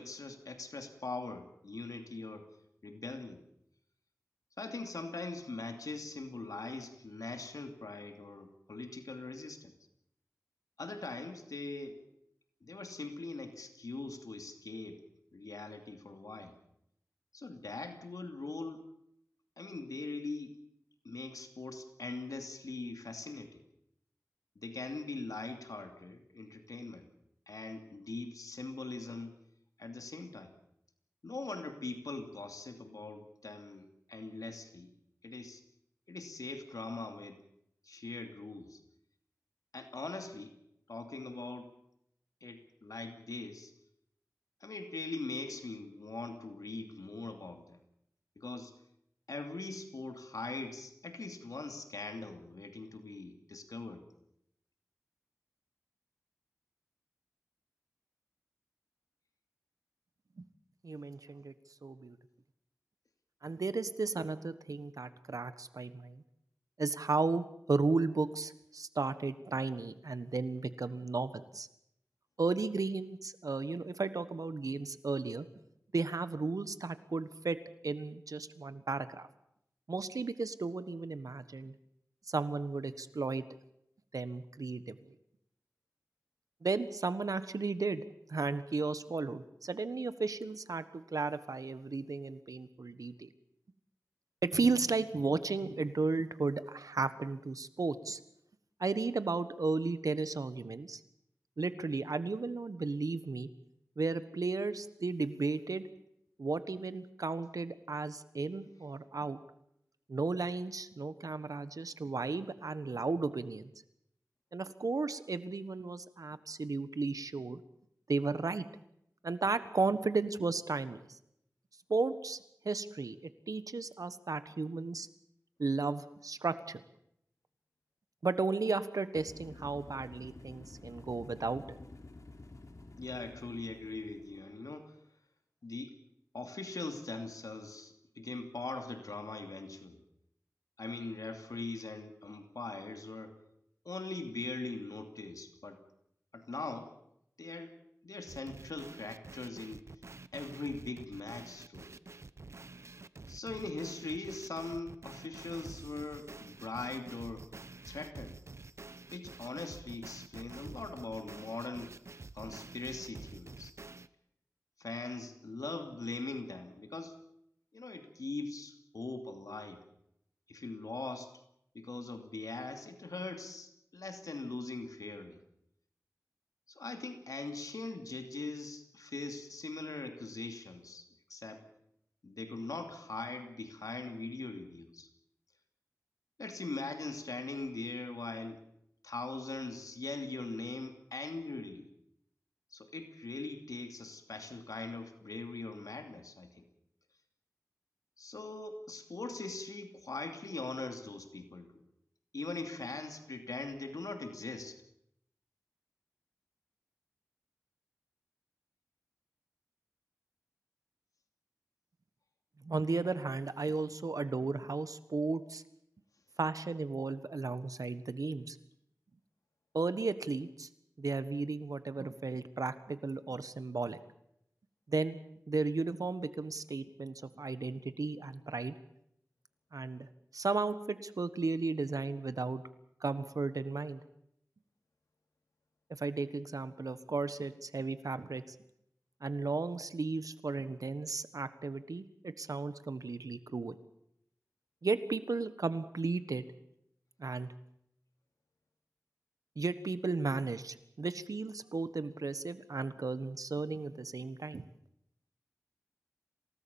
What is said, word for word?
express, express power, unity, or rebellion. So I think sometimes matches symbolized national pride or political resistance. Other times they they were simply an excuse to escape reality for a while. So that dual role, I mean, they really make sports endlessly fascinating. They can be light-hearted entertainment and deep symbolism at the same time. No wonder people gossip about them endlessly. It is it is safe drama with shared rules. And honestly, talking about it like this, I mean, it really makes me want to read more about them because every sport hides at least one scandal waiting to be discovered. You mentioned it so beautifully. And there is this another thing that cracks my mind is how rule books started tiny and then become novels. Early games, uh, you know, if I talk about games earlier, they have rules that could fit in just one paragraph. Mostly because no one even imagined someone would exploit them creatively. Then someone actually did, and chaos followed. Suddenly, officials had to clarify everything in painful detail. It feels like watching adulthood happen to sports. I read about early tennis arguments, literally, and you will not believe me, where players they debated what even counted as in or out. No lines, no camera, just vibe and loud opinions. And of course, everyone was absolutely sure they were right. And that confidence was timeless. Sports history, it teaches us that humans love structure, but only after testing how badly things can go without it. Yeah, I truly agree with you. And you know, the officials themselves became part of the drama eventually. I mean, referees and umpires were only barely noticed, but but now they are they are central characters in every big match story. So in history, some officials were bribed or threatened, which honestly explains a lot about modern conspiracy theories. Fans love blaming them because you know it keeps hope alive. If you lost because of bias, it hurts less than losing fairly. So I think ancient judges faced similar accusations, except they could not hide behind video reviews. Let's imagine standing there while thousands yell your name angrily. So it really takes a special kind of bravery or madness, I think. So sports history quietly honors those people too, even if fans pretend they do not exist. On the other hand, I also adore how sports fashion evolve alongside the games. Early athletes, they are wearing whatever felt practical or symbolic. Then their uniform becomes statements of identity and pride, and some outfits were clearly designed without comfort in mind. If I take example of corsets, heavy fabrics, and long sleeves for intense activity, it sounds completely cruel. Yet people complete it, and yet people managed, which feels both impressive and concerning at the same time.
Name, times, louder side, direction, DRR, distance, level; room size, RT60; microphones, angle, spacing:
voice 1, 0.0-2.5 2.8-3.4 4.6-9.7 10.8-12.0 12.6-15.0 15.3-16.5 17.3-18.8 19.6-20.6 21.0-23.6 24.6-27.1 27.5-29.3 29.8-30.5 31.2-34.9 35.2-35.6 36.1-37.4 37.8-38.8 39.7-40.5 40.9-41.7 42.4-43.7 44.6-47.8 48.4-48.7 49.3-54.0 133.0-135.0 135.6-136.0 136.3-140.0 140.8-143.3 143.8-145.8 146.3-146.9 147.4-147.7 148.0-149.9 150.3-151.9 153.3-157.5 157.9-158.4 159.1-161.9 162.3-163.7 164.8-167.1 167.7-169.8 170.5-171.3 171.7-175.4 176.7-181.6 182.2-185.1 186.4-188.6 189.0-191.9 192.7-196.7 198.2-201.8 202.3-204.8, left 3 dB, 90° left, 6 dB, 2.8 m, -42 dB
voice 2, 60.8-61.5 61.8-62.2 63.4-66.2 66.8-71.7 72.4-75.5 75.9-77.6 77.8-79.3 79.9-81.7 82.3-83.4 84.1-85.0 86.6-93.3 94.4-98.2 98.8-101.0 101.6-103.5 104.0-105.9 106.4-109.4 110.1-113.7 114.5-117.6 118.1-118.6 119.2-121.2 121.9-122.4 122.6-123.2 123.5-125.1 125.6-126.8 128.2-131.8 212.6-215.6 216.4-218.6 219.7-220.7 221.0-224.0 224.9-225.2 225.5-228.7 229.7-232.6 233.0-234.0 235.9-238.6 239.2-243.7 244.8-246.5 247.2-247.5 249.5-254.7, right 3 dB, 85° right, 13 dB, 1.4 m, -34 dB
sound 1, 129.1-134.4, left 2 dB, 70° left, 3.5 m, -51 dB
sound 2, 148.3-164.1, right 3 dB, 55° right, 0.9 m, -49 dB
27.5 x 18.5 x 7.2 m, 0.77 s
wide cardioid pair, 65°, 6 cm